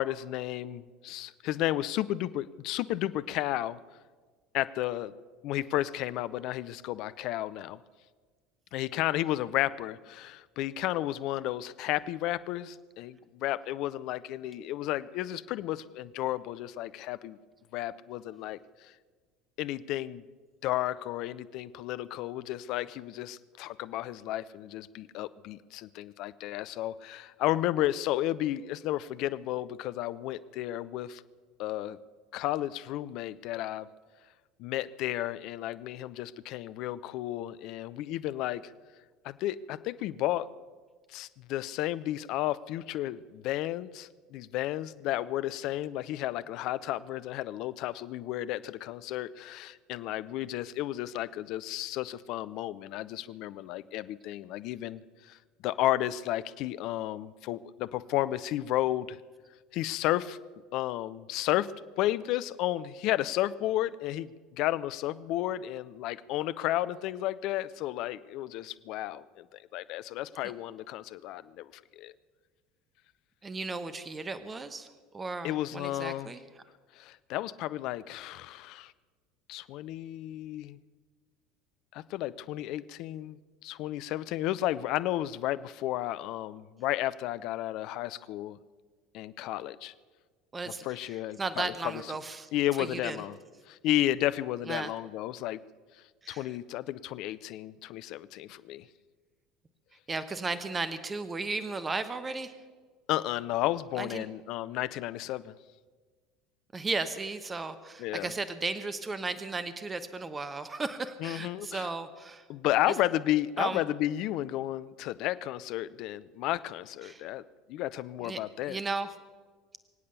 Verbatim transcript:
artist's name. His name was Super Duper Super Duper Cal at the when he first came out, but now he just go by Cal now. And he kind of he was a rapper, but he kind of was one of those happy rappers. And he rapped. It wasn't like any. It was like it was just pretty much enjoyable, just like happy rap. It wasn't like anything dark or anything political. It was just like he would just talk about his life and just be upbeats and things like that. So I remember it. So it'll be it's never forgettable because I went there with a college roommate that I met there, and like me and him just became real cool. And we even like I think I think we bought the same these all future vans. These vans that were the same. Like he had like a high top version, I had a low top, so we wear that to the concert. And like we just, it was just like a, just such a fun moment. I just remember like everything, like even the artist, like he um for the performance he rode, he surf um surfed waved us on. He had a surfboard and he got on the surfboard and like on the crowd and things like that. So like it was just wow and things like that. So that's probably one of the concerts I'd never forget. And you know which year that was, or It was when um exactly? that was probably like twenty. I feel like twenty eighteen, twenty seventeen. It was like I know it was right before I um right after I got out of high school and college. Well, My it's first year it's at not college. that long Probably ago f- yeah, it for wasn't you that then. long. Yeah, it definitely wasn't that Nah. long ago. It was like twenty. I think twenty eighteen, twenty seventeen for me. Yeah, because nineteen ninety-two. Were you even alive already? Uh-uh, no, I was born nineteen. in um nineteen ninety-seven. Yeah, see, so like I Yeah. said, the Dangerous Tour nineteen ninety-two, that's been a while. hmm So But I'd it's rather be I'd um rather be you and going to that concert than my concert. That you gotta tell me more y- about you that. know,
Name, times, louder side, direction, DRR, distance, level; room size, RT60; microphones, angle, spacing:
voice 1, 0.0-3.8 4.5-5.1 5.4-7.8 8.7-17.4 17.7-18.9 19.6-20.2 20.6-31.2 31.6-32.0 32.3-33.9 34.6-38.7 39.2-40.5 41.1-55.4 55.6-59.2 59.7-60.4 60.7-69.5 69.7-72.1 75.4-76.4 76.9-78.9 79.5-80.8 81.9-88.6 89.1-89.9 90.8-92.0 92.5-93.3 93.7-95.6 96.3-98.9 103.1-105.5 108.0-108.3 111.2-111.9 112.5-117.4 117.7-118.8, left 14 dB, 55° left, 16 dB, 0.5 m, -32 dB
voice 2, 73.4-74.9 75.1-76.4 90.5-93.3 94.6-94.9 96.2-96.6 100.1-102.6 103.9-104.3 106.7-112.4 112.9-113.0 113.6-113.8 117.0-117.3 118.2-119.2, right 3 dB, 25° right, 12 dB, 1.1 m, -35 dB
24.0 x 8.6 x 7.0 m, 1.5 s
figure-of-eight pair, 70°, 0 cm